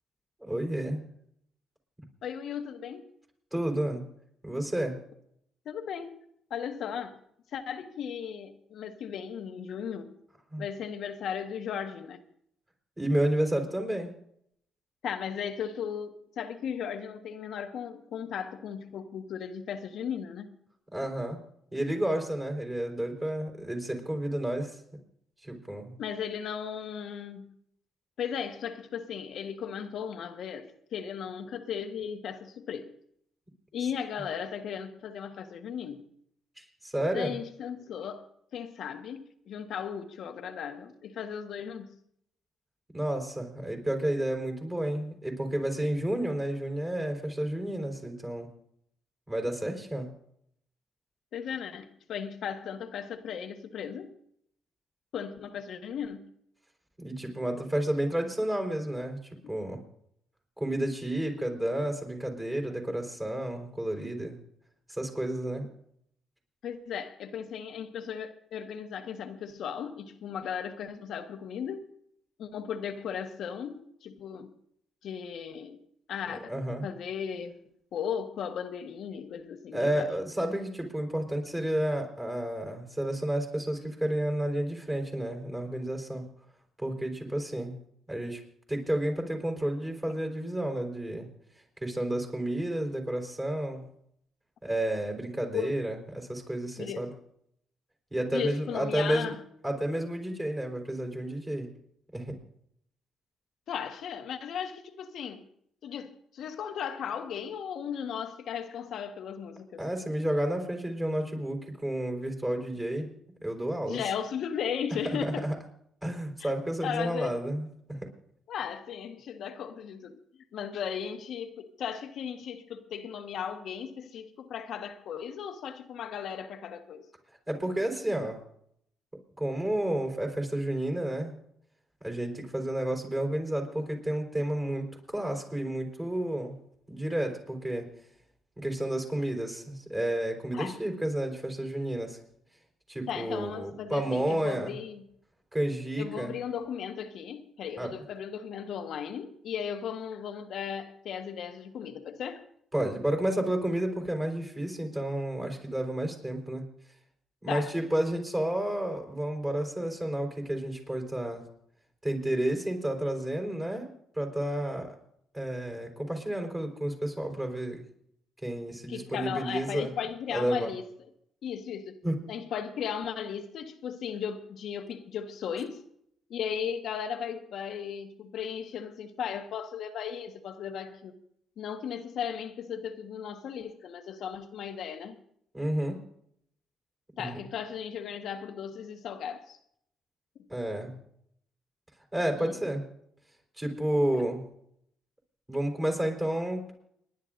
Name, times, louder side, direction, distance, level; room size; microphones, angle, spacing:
voice 1, 0.4-1.0 3.5-4.0 4.4-5.0 10.5-10.6 13.0-14.1 20.9-21.4 21.7-24.8 25.4-26.0 33.8-33.9 36.6-37.3 42.9-48.5 49.3-50.1 57.0-59.2 59.5-59.8 60.6-64.4 64.9-65.7 76.3-76.9 79.7-86.2 86.8-87.8 88.1-88.4 88.7-91.3 91.8-93.8 94.6-97.1 98.1-99.3 99.6-101.7 102.1-102.4 109.8-113.1 113.4-114.0 115.2-115.6 116.0-118.1 127.5-128.4 129.4-131.3 132.0-136.6 136.9-137.9 138.6-142.2 142.9-144.7 145.5-146.3 147.8-147.9 152.7-156.6 157.4-161.4 162.0-164.9 165.3-167.8 168.4-169.9 170.3-170.7 172.0-172.2 185.5-186.0 187.2-187.4 190.5-191.0 192.1-192.8 193.6-194.4 195.5-196.7, right 1 dB, 15° right, 4.2 m, -31 dB
voice 2, 2.2-3.0 5.6-6.2 6.5-7.2 7.5-10.1 10.6-12.2 15.0-20.5 26.0-27.5 28.2-32.9 33.7-36.0 37.1-38.2 38.5-42.0 51.3-54.1 55.1-56.3 59.4-59.5 66.6-71.9 72.4-74.5 75.0-75.8 76.1-76.5 76.8-77.5 77.9-80.1 95.5-95.7 96.8-97.0 98.3-99.4 103.7-105.4 105.8-109.9 113.9-115.5 116.4-116.5 116.8-117.3 118.5-120.2 120.5-127.1 140.5-140.8 143.1-145.1 146.0-152.4 157.5-157.7 168.9-170.8 171.4-172.0 172.3-175.8 176.3-181.1 181.6-185.2 187.2-189.6 190.3-190.5 192.4-192.6 194.1-194.2, left 8 dB, 70° left, 1.3 m, -36 dB
30.0 x 11.0 x 2.6 m
cardioid pair, 90°, 0 cm